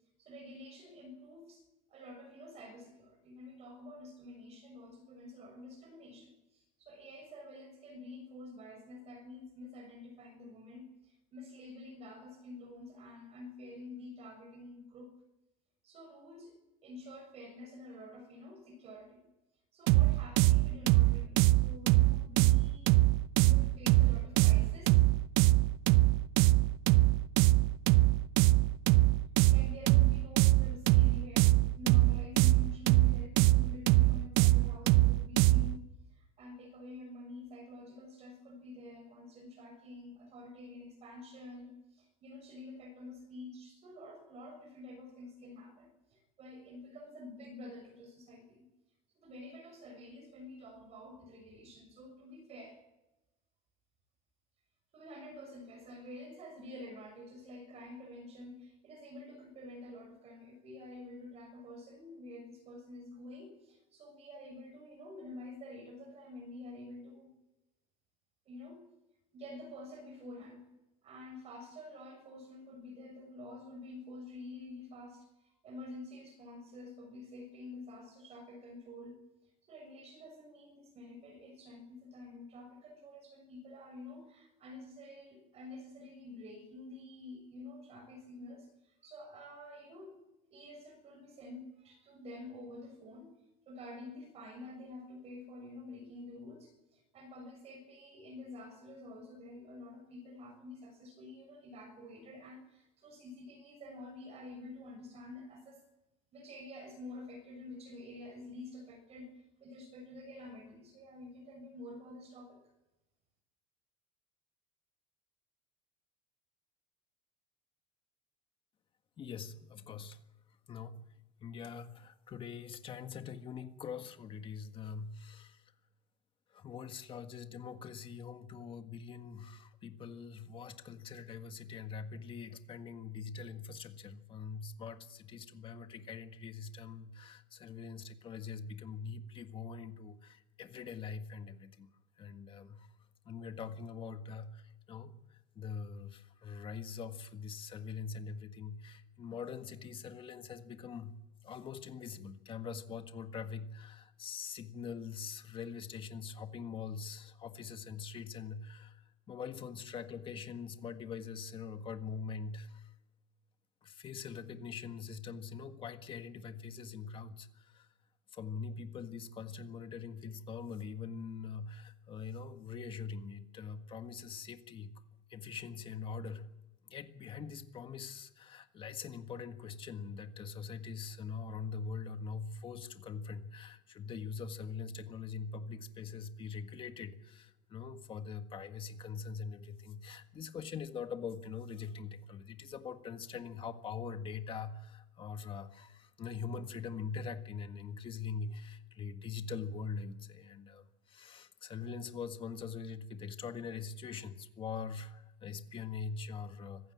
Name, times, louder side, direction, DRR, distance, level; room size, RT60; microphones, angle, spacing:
voice 1, 0.2-1.6 1.9-15.1 15.8-16.6 16.8-19.2 19.7-23.0 23.4-25.0 29.5-35.8 36.1-48.6 49.1-52.8 54.9-67.3 68.4-68.8 69.3-70.6 71.0-79.2 79.4-90.1 90.5-93.3 93.6-105.8 106.3-109.3 109.6-112.6, left 2 dB, 35° right, 5 dB, 6.7 m, -49 dB
sound 1, 19.9-35.8, right 17 dB, 65° right, 0.8 m, -24 dB
voice 2, 119.2-120.2 120.7-121.0 121.4-125.6 126.5-141.9 142.2-142.9 143.2-144.6 144.9-145.1 145.5-151.2 151.4-159.0 159.3-162.9 163.8-167.9 168.3-174.9 175.3-176.5 176.9-206.9, left 6 dB, 30° left, 8 dB, 1.7 m, -43 dB
25.5 x 15.5 x 7.5 m, 0.99 s
cardioid pair, 150°, 18 cm